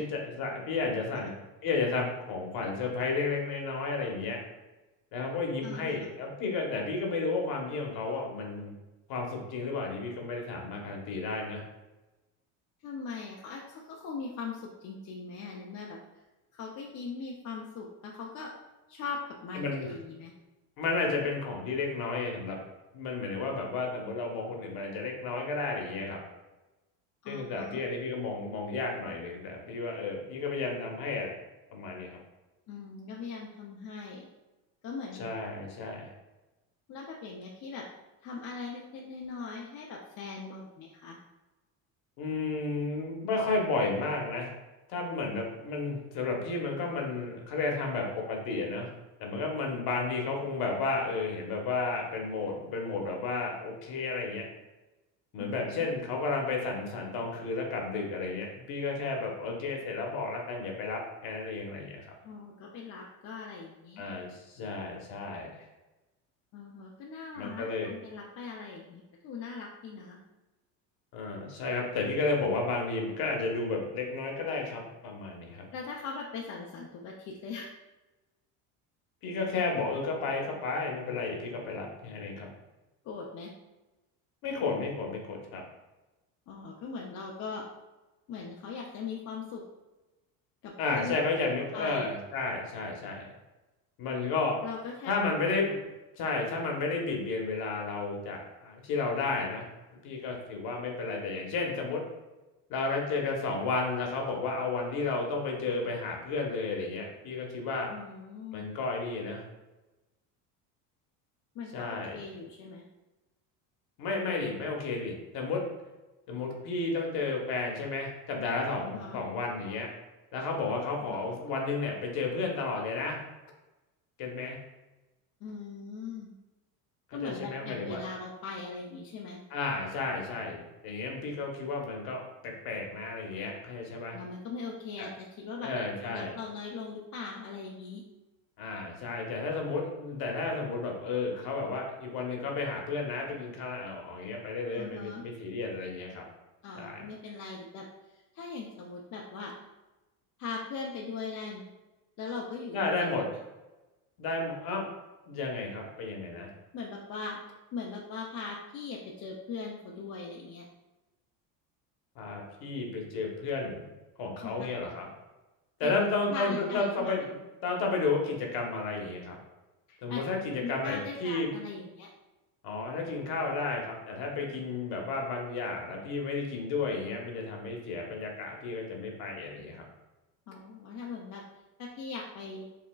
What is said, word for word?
จะสะพี่อาจจะสั่งพี่อาจจะทำของขวัญเซอร์ไพรส์เล็กๆน้อยๆอะไรอย่างเงี้ยแล้วเขาก็ยิ้มให้แล้วพี่ก็แต่พี่ก็ไม่รู้ว่าความยิ้มของเขาอ่ะมันความสุขจริงหรือเปล่านี่พี่ก็ไม่ได้สามารถการันตีได้นะทำไมอะเขาอาจเขาก็คงมีความสุขจริงๆไหมอะในเมื่อแบบเขาก็ยิ้มมีความสุขแล้วเขาก็ชอบกับมันมันอะไรอย่างงี้ไหมมันอาจจะเป็นของที่เล็กน้อยสำหรับมันเหมือนว่าแบบว่าสมมติเรามองคนอื่นมันอาจจะเล็กน้อยก็ได้อย่างเงี้ยครับอ๋อซึ่งแต่พี่อันนี้พี่ก็มองมองยากหน่อยเลยแต่พี่ว่าเออพี่ก็พยายามทำให้อะประมาณนี้ครับอืมก็พยายามทำให้ก็เหมือนใช่ใช่แล้วแบบอย่างเงี้ยพี่แบบทำอะไรเล็กๆน้อยๆให้แบบแฟนบ่อยไหมคะอืมไม่ค่อยบ่อยมากนะถ้าเหมือนแบบมันสำหรับพี่มันก็มันเขาเรียกทำแบบปกติอะเนอะแต่มันก็มันบางทีเขาคงแบบว่าเออเห็นแบบว่าเป็นโหมดเป็นโหมดแบบว่าโอเคอะไรเงี้ยเหมือนแบบเช่นเขากำลังไปสังสรรค์ตอนคืนแล้วกลับดึกอะไรเงี้ยพี่ก็แค่แบบโอเคเสร็จแล้วบอกแล้วกันอย่าไปรับแค่นั้นเองอะไรเงี้ยครับอ๋อก็ไปรับก็อะไรอย่างงี้อ่าใช่ใช่เออก็น่ารักมันก็เลย การไปรับไปอะไรอย่างงี้ก็ดูน่ารักดีนะอ่าใช่ครับแต่พี่ก็เลยบอกว่าบางทีมันก็อาจจะดูแบบเล็กน้อยก็ได้ครับประมาณนี้ครับแล้วถ้าเขาแบบไปสังสรรค์ทุกอาทิตย์เลยอะพี่ก็แค่บอกเออก็ไปก็ไปไม่เป็นไรพี่ก็ไปรับแค่นั้นเองครับโกรธไหม ไม่โกรธไม่โกรธไม่โกรธครับอ๋อก็เหมือนเราก็เหมือนเขาอยากจะมีความสุขกับอ่าใช่เขาอย่างนี้ไปเออใช่ใช่ใช่มันก็เราก็แค่ถ้ามันไม่ได้ใช่ถ้ามันไม่ได้บิดเบียนเวลาเราจากที่เราได้นะพี่ก็ถือว่าไม่เป็นไรแต่อย่างเช่นสมมติเรานัดเจอกันสองวันแล้วเขาบอกว่าเอาวันที่เราต้องไปเจอไปหาเพื่อนเลยอะไรเงี้ยพี่ก็คิดว่าอืมมันก็ไอ้นี่นะมันก็ใช่ โอเคอยู่ใช่ไหมไม่ไม่ดิไม่โอเคดิสมมติสมมติพี่ต้องเจอแฟนใช่ไหมสัปดาห์ละสองสองวันอย่างเงี้ยแล้วเขาบอกว่าเขาขอวันหนึงเนี่ยไปเจอเพื่อนตลอดเลยนะเก็ตไหมอืมก็เหมือนแบเข้าใจใช่ไหมบแบ่งเวหมายถึงว่าลาเราไปอะไรอย่างงี้ใช่ไหมอ่าใช่ใช่อย่างเงี้ยพี่ก็คิดว่ามันก็แปลกๆนะอะไรอย่างเงี้ยเข้าใจใช่ไหมอ๋อมันก็ไม่โอเคอาจจะคิดว่าเออแบบเขาใช่รักเราน้อยลงหรือเปล่าอะไรอย่างงี้อ่าใช่แต่ถ้าสมมติแต่ถ้าสมมติแบบเออเขาแบบว่าอีกวันหนึ่งก็ไปหาเพื่อนนะไปกินข้าวเอาอย่างเงี้ยไปได้เลยไม่อะฮะไม่ไม่ซีเรียสอะไรอย่างเงี้ยครับอ๋อใช่ ก็ไม่เป็นไรหรือแบบถ้าอย่างสมมุติแบบว่าพาเพื่อนไปด้วยได้ไหมแล้วเราก็อยู่ได้ได้หมดด้วยอย่างเงี้ย ได้อ้าวยังไงครับไปยังไงนะเหมือนแบบว่าเหมือนแบบว่าพาพี่อะไปเจอเพื่อนเขาด้วยอะไรเงี้ยพาพี่ไปเจอเพื่อนของเขาเหมือนแบบเนี่ยเหรอครับแต่ต้องต้องต้องใช่ใช่ต้องต้องไปประมาณนั้นต้องต้องไปดูว่ากิจกรรมอะไรอย่างเงี้ยครับสมมอาจจะไปติถ้ากิจกรรมไหนกินข้าวด้วยที่กันอะไรอย่างเงี้ยอ๋อถ้ากินข้าวได้ครับแต่ถ้าไปกินแบบว่าบางอย่างแล้วพี่ไม่ได้กินด้วยอย่างเงี้ยมันจะทำให้เสียบรรยากาศพี่ก็จะไม่ไปอะไรอย่างเงี้ยครับอ๋อถ้าเหมือนแบบถ้าพี่อยากไป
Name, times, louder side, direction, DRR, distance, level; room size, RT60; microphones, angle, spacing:
voice 1, 0.0-1.3 1.6-4.4 5.1-8.7 9.1-11.6 19.5-19.9 20.8-22.6 22.9-26.2 27.3-31.3 31.7-32.2 35.2-36.1 42.2-44.5 44.9-48.9 49.2-54.5 55.3-62.0 64.0-65.7 67.3-67.9 71.1-75.7 79.2-82.5 84.4-85.6 90.8-93.3 94.0-94.6 95.1-95.9 96.2-99.7 100.0-102.0 102.7-107.9 108.5-109.4 111.7-112.2 114.0-115.7 116.3-119.9 120.3-123.2 124.2-124.6 127.1-128.0 129.5-134.2 135.0-135.1 135.6-136.3 138.6-146.2 146.8-147.0 152.7-153.3 154.2-154.9 155.3-156.5 162.2-163.9 164.2-165.1 165.8-169.4 170.0-171.5 172.6-179.9, left 3 dB, 65° left, 1 dB, 1.2 m, -32 dB
voice 2, 5.6-6.1 12.8-16.0 16.5-18.5 18.9-20.3 27.2-27.8 32.7-34.3 34.8-35.3 36.9-37.9 38.2-41.2 55.4-55.9 62.2-64.0 66.5-70.2 75.7-77.7 83.0-83.5 86.5-87.6 88.3-89.6 90.6-91.5 91.7-92.1 94.6-95.1 107.9-108.7 111.5-112.8 118.8-119.2 121.0-121.2 125.4-126.3 127.1-129.4 134.1-135.7 136.0-138.0 144.7-145.2 146.6-149.5 150.4-151.7 152.2-153.0 156.7-157.4 157.7-160.7 164.4-164.7 165.8-165.9 166.3-167.1 169.9-170.2 170.6-172.1 180.5-181.4 181.8-182.7, left 5 dB, 45° left, -2 dB, 0.6 m, -40 dB
4.9 x 2.8 x 2.3 m, 1.1 s
supercardioid pair, 110°, 40 cm